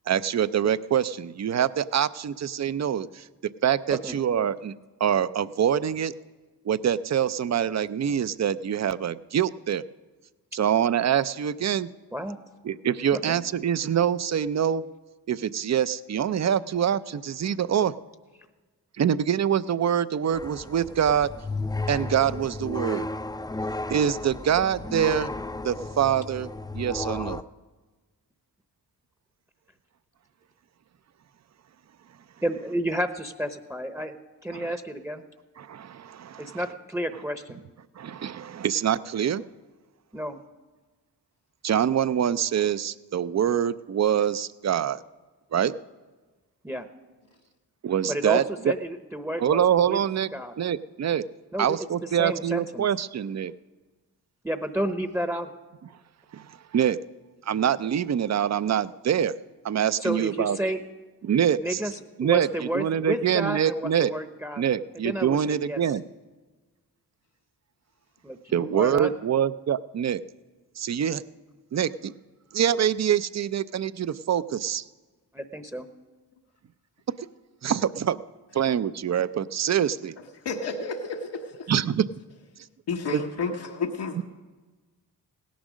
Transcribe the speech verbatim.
Ask you a direct question. You have the option to say no. The fact that you are are avoiding it, what that tells somebody like me is that you have a guilt there. So I want to ask you again. What? If your answer is no, say no. If it's yes, you only have two options. It's either or. In the beginning was the Word. The Word was with God, and God was the Word. Is the God there the Father? Yes or no? You have to specify. I, can you ask it again? It's not a clear question. It's not clear? No. John one one says the Word was God, right? Yeah. Was but it that also said it, the Word hold was on, hold on, Nick, God. Nick, Nick. No, I was supposed to be asking you a question, Nick. Yeah, but don't leave that out. Nick, I'm not leaving it out. I'm not there. I'm asking so you about... So if you say... Nick, Nicholas, Nick, the you're doing it again, God, Nick, Nick, Nick, you're doing it again. Yes. The Word was God. Nick, see you, Nick, do you have A D H D, Nick? I need you to focus. I think so. Okay. I'm playing with you, right? But seriously. He said,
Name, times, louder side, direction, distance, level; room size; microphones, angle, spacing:
voice 1, 0.1-3.3 3.6-4.7 5.0-6.1 6.7-9.8 10.5-11.9 12.6-14.8 15.3-17.9 19.0-21.3 21.9-23.1 23.9-25.3 25.6-27.4 34.5-34.7 35.6-36.6 38.0-39.4 41.6-45.0 45.5-45.7 47.8-48.4 49.4-50.3 50.6-51.2 51.6-53.5 56.3-57.0 57.5-59.3 59.6-60.6 61.2-61.8 62.2-64.1 64.6-66.0 68.5-70.2 70.8-71.2 71.7-72.1 72.5-74.8 77.6-78.2 78.5-80.2 81.7-82.1 83.1-83.2 84.2-84.3, right 9 dB, 45° right, 0.5 m, -25 dB
sound 1, 20.3-27.4, left 2 dB, 10° left, 0.5 m, -34 dB
voice 2, 32.4-35.2 36.4-37.6 40.1-40.4 46.6-46.9 48.1-50.0 50.3-50.5 51.5-51.8 52.2-52.9 54.4-55.5 60.0-60.8 61.6-64.6 65.0-65.8 68.2-69.1 75.3-75.9, right 1 dB, 5° right, 0.8 m, -31 dB
voice 3, 80.4-81.7 82.9-84.2, left 4 dB, 80° left, 1.2 m, -31 dB
16.5 x 10.0 x 6.3 m
cardioid pair, 65°, 40 cm